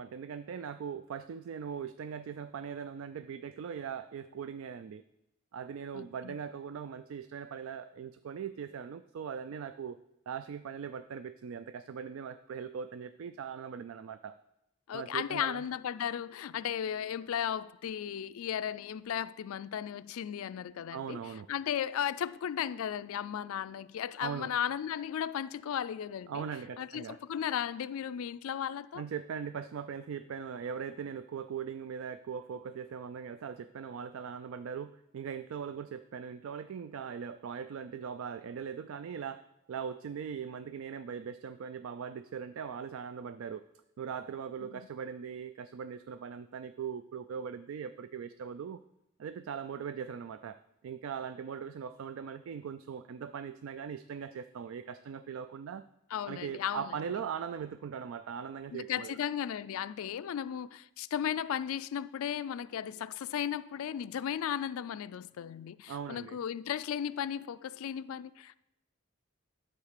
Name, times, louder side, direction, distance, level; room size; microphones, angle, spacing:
voice 1, 0.0-5.0 5.5-10.0 10.3-14.4 14.9-15.6 20.9-21.5 24.2-24.5 26.3-27.2 28.9-39.4 39.7-43.7 44.0-48.8 49.2-55.8 56.3-59.2 65.9-66.4, right 7 dB, 65° right, 0.3 m, -40 dB
voice 2, 5.9-6.3 14.9-21.2 21.5-26.4 26.8-29.0 44.6-44.8 56.1-56.9 58.7-68.6, left 9 dB, 75° left, 0.3 m, -35 dB
11.5 x 4.1 x 6.6 m
head